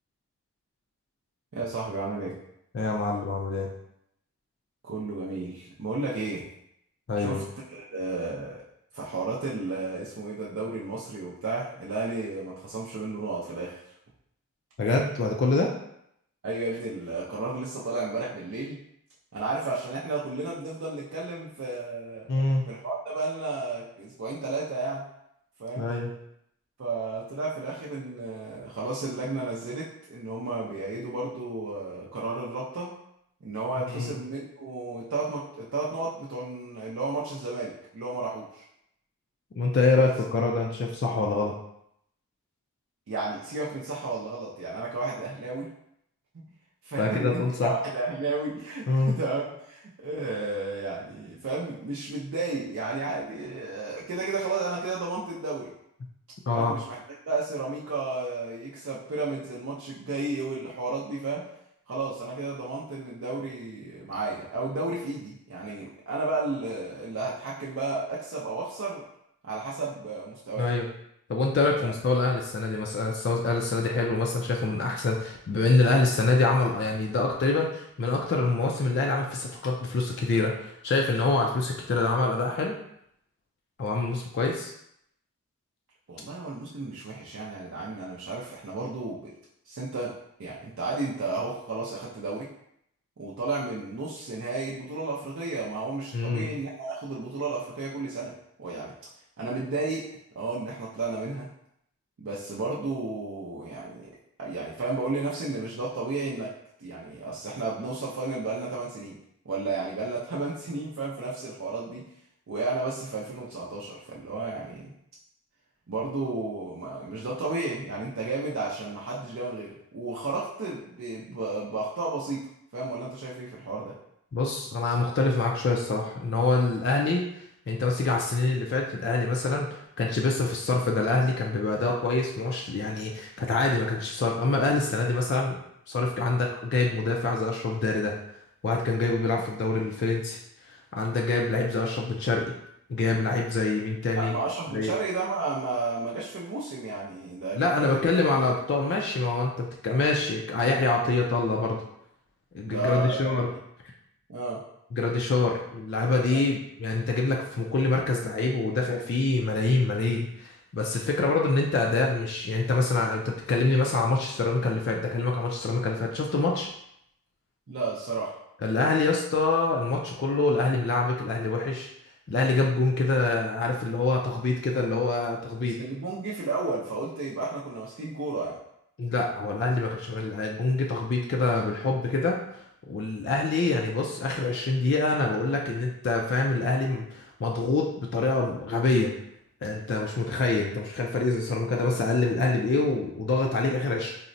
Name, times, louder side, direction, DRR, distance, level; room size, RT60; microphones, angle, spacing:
voice 1, 1.5-2.4 4.8-6.4 7.2-7.4 7.7-8.6 8.9-13.8 16.4-18.8 19.3-22.3 22.7-25.0 25.6-25.8 26.8-32.9 33.4-38.6 40.0-40.1 43.1-45.7 46.8-55.7 56.5-57.0 57.3-61.5 61.9-69.0 69.4-70.7 71.8-71.9 86.1-89.3 89.7-90.1 90.4-92.5 93.2-98.3 98.6-98.9 99.4-100.1 100.4-101.5 102.2-104.1 104.4-106.5 106.8-109.2 109.5-112.0 112.5-114.9 115.9-122.5 122.7-123.9 144.2-148.1 152.6-153.4 154.3-154.6 156.3-156.4 167.7-168.3 175.8-178.6, right 3 dB, 65° right, -6 dB, 0.4 m, -32 dB
voice 2, 2.7-3.7 7.1-7.4 14.8-15.7 22.3-22.6 25.8-26.1 33.9-34.1 39.6-41.5 47.0-47.7 48.9-49.1 56.5-56.8 70.6-70.9 71.3-82.8 83.8-84.7 96.1-96.5 124.3-127.2 127.7-135.6 135.9-138.2 138.6-140.4 140.7-142.4 142.9-144.3 144.7-144.9 147.6-151.8 152.5-153.5 154.9-166.7 168.6-171.9 172.3-175.8 179.0-189.1 189.6-194.1, left 3 dB, 50° left, 0 dB, 0.3 m, -26 dB
3.9 x 2.0 x 2.5 m, 0.74 s
head